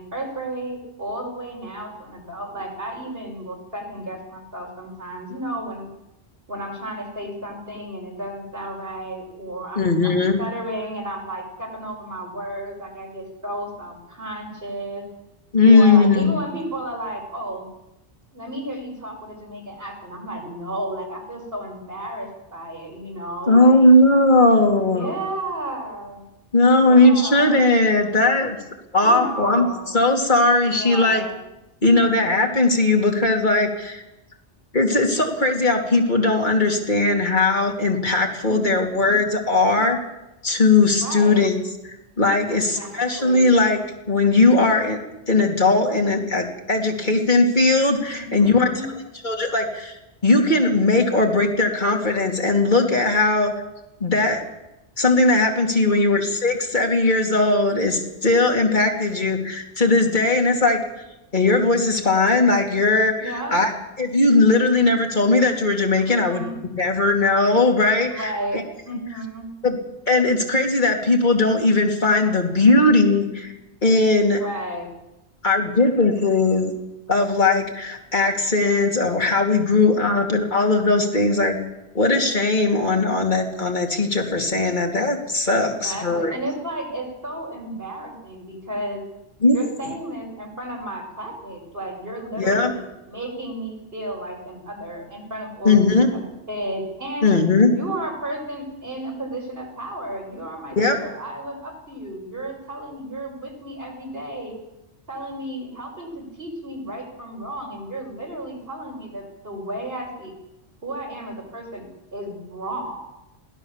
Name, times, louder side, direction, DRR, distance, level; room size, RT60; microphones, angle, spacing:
voice 1, 0.0-5.9 6.5-15.0 15.7-17.7 18.3-23.9 24.8-26.2 26.8-27.6 29.0-30.0 30.6-31.3 38.4-39.2 41.0-41.5 42.5-43.5 48.1-48.9 55.7-56.3 58.6-58.9 63.2-63.6 66.0-66.6 68.1-68.6 68.8-69.5 74.4-74.9 79.9-80.1 85.6-89.0 89.5-96.2 96.5-97.3 97.7-104.6 105.1-110.3 110.8-111.9 112.1-113.0, right 1 dB, 60° right, -1 dB, 6.1 m, -33 dB
voice 2, 9.8-10.4 15.5-16.4 23.5-25.1 26.5-28.6 28.9-29.7 29.9-31.2 31.8-34.0 34.7-40.0 40.4-41.5 41.8-43.8 44.1-45.0 45.3-48.7 49.2-49.9 50.2-53.5 54.0-54.4 55.0-60.8 61.3-63.7 64.0-66.4 66.7-68.6 69.6-69.8 70.1-73.5 73.8-74.4 75.4-76.7 77.1-81.5 81.9-86.4 89.4-89.6 92.4-92.7 95.6-96.1 97.2-97.7 100.8-101.0, left 2 dB, 45° left, 1 dB, 2.8 m, -18 dB
23.5 x 16.0 x 7.3 m, 0.93 s
omnidirectional pair, 1.1 m